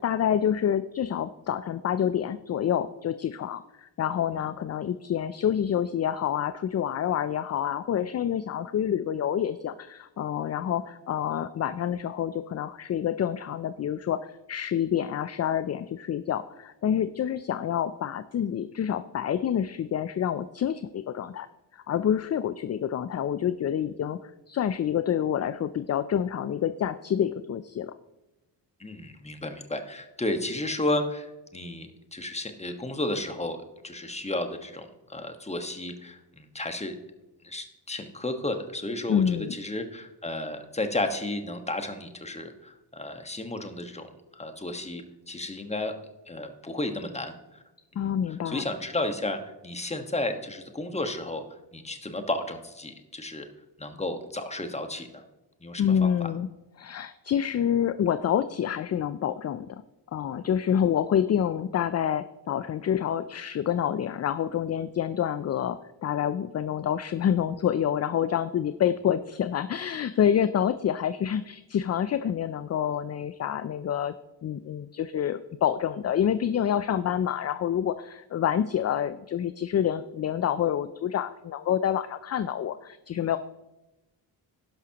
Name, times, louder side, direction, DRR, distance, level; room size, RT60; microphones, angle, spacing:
voice 1, 0.0-14.2 14.5-21.5 21.7-27.9 39.1-39.5 48.0-48.6 55.8-56.5 56.8-59.8 60.1-74.1 74.4-83.4, left 9 dB, 35° left, 13 dB, 0.4 m, -27 dB
voice 2, 28.8-33.6 33.8-36.9 37.4-44.1 44.3-45.9 46.3-47.3 47.9-48.2 48.4-51.4 51.7-53.5 53.8-55.2 55.6-56.1 60.4-60.5, left 1 dB, 15° left, 6 dB, 1.3 m, -33 dB
17.0 x 5.9 x 2.9 m, 0.99 s
cardioid pair, 60°, 45 cm